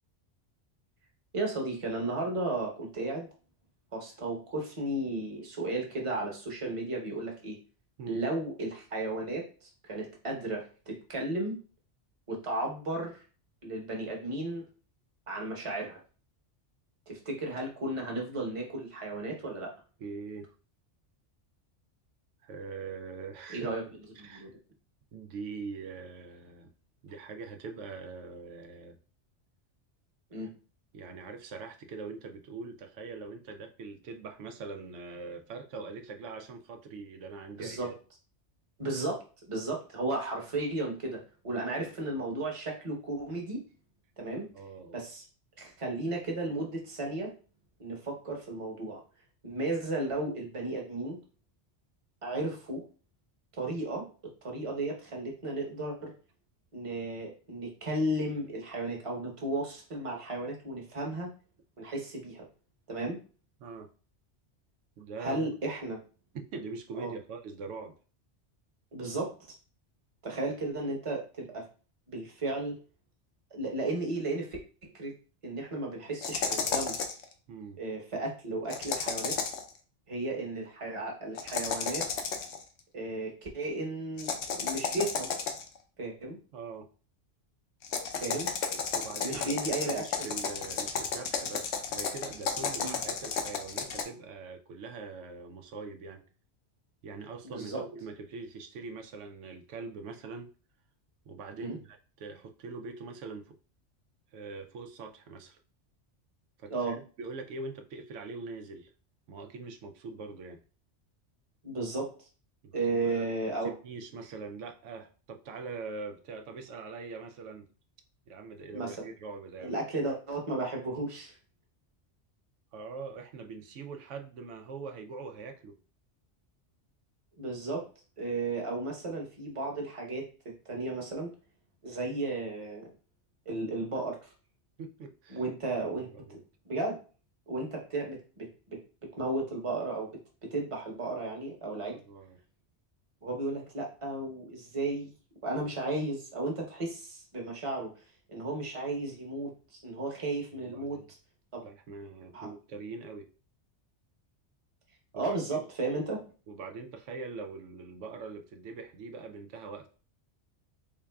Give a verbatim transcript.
يا صديقي، أنا النهاردة كنت قاعد فاستوقفني سؤال كده على السوشيال ميديا بيقولك إيه. مم. لو الحيوانات كانت قادرة تتكلم وتعبر للبني آدمين عن مشاعرها، تفتكر هل كنا هنفضل ناكل الحيوانات ولا لأ؟ إيه آه، إيه رأيك بالنسبة للموضوع ده؟ دي آه، دي حاجة هتبقى آه، مم. يعني عارف سرحت كده وانت بتقول تخيل لو انت داخل تذبح مثلا آه، فرخة وقالت لك لا عشان خاطري ده انا عندي عيال. بالظبط بالظبط بالظبط، هو حرفيا كده. وانا عارف ان الموضوع شكله كوميدي، تمام، اه بس خلينا كده لمدة ثانية نفكر في الموضوع. ماذا لو البني ادمين عرفوا طريقة الطريقة ديت خلتنا نقدر ن... نكلم الحيوانات او نتواصل مع الحيوانات ونفهمها ونحس بيها، تمام؟ اه ده هل احنا دي مش كوميديا اه خالص، ده رعب. بالظبط. تخيل كده ان انت تبقى بالفعل، ل- لان ايه لان فكره ان احنا ما بنحسش بالذنب مم. آه، في قتل واكل الحيوانات، هي ان الحي... الحيوانات آه، كائن مش بيفهم، فاهم؟ اه فاهم، وبعدين مش بيدي اي مش في رياكشن. ال- مش في الذبح بس، ده كده ده كل ما حياة الحيوانات هتبقى كلها مصايب يعني. يعني اصلا من اول ما بالظبط. تبتدي تشتري مثلا الكلب مثلا، وبعدين مم. هتحط له بيته مثلا فوق آه، فوق السطح مثلا، فتخيل اه بيقول لك ايه وانت بتقفل عليه ونازل، ما هو اكيد مش مبسوط برضه يعني. بالظبط. طب ما آه، ما او تسيبنيش مثلا، لا طب تعالى بتاع، طب اسأل عليا مثلا. يا عم ده ايه ده ايه مثلا الرعب ده يا عم. الاكل دوت ما بحبهوش. اه احنا بنسيبه لحد ما هو هيجوع وهياكله. بالظبط. آه، او مثلا في بعض الحاجات التانية مثلا زي آه، ال- البقر. وانت يا نهار وانت ابيض. بجد، وانت بت... بت... بت... بت... بتموت البقرة او بت... بتذبح البقرة يعني او العجل، اه وهو بيقول لك لا وازاي وانا مش عايز، او انت تحس بمشاعره ان هو مش عايز يموت، ان هو خايف من والله، الموت. لا طب احنا احنا ه- مفتريين قوي. اه وبعدين بالظبط، فاهم انت. وبعدين تخيل لو البقرة اللي بتتذبح دي بقى بنتها واقفة،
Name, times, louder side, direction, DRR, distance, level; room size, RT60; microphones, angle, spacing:
voice 1, 1.3-3.3 3.9-7.6 8.1-11.6 12.3-13.2 13.6-14.6 15.3-16.0 17.1-19.7 23.5-23.8 24.2-24.5 30.3-30.5 37.6-37.9 38.8-43.6 44.2-44.5 44.9-45.2 45.6-47.3 47.8-49.0 49.4-51.2 52.2-52.8 53.5-54.1 54.4-56.1 56.7-61.3 61.8-62.4 62.9-63.2 65.2-66.0 67.0-67.1 68.9-69.5 70.2-71.7 72.1-72.8 73.5-74.6 74.8-75.1 75.4-77.0 77.8-79.4 80.1-82.1 82.9-85.3 86.0-86.4 88.2-88.5 89.2-90.0 92.8-93.0 97.5-97.8 101.6-101.8 106.7-107.0 111.6-112.1 112.7-113.7 118.7-119.1 119.6-121.4 127.4-127.9 128.2-131.3 131.8-132.9 133.5-134.3 135.3-136.1 136.6-137.0 137.5-140.1 140.4-142.0 143.2-145.1 145.4-147.9 148.3-151.0 151.5-151.7 152.3-152.5 155.1-156.2, right 2 dB, 30° right, -1 dB, 0.9 m, -34 dB
voice 2, 20.0-20.5 22.4-23.7 24.2-24.6 25.1-26.7 27.0-29.0 30.9-38.0 44.5-45.0 63.6-63.9 65.0-65.5 66.3-67.9 77.5-77.8 86.5-86.9 88.9-96.2 97.0-100.5 101.3-103.6 104.3-105.6 106.6-108.9 109.3-110.6 112.6-117.7 118.3-119.7 122.7-125.8 134.8-135.4 135.8-136.4 141.9-142.4 150.6-151.1 151.6-153.3 155.1-155.6 156.5-159.9, right 4 dB, 90° right, 5 dB, 0.9 m, -43 dB
sound 1, 76.2-77.2 78.7-79.7 81.3-82.6 84.2-85.8 87.8-94.0, left 6 dB, 75° left, 0.8 m, -33 dB
3.8 x 3.5 x 2.3 m, 0.37 s
omnidirectional pair, 1.2 m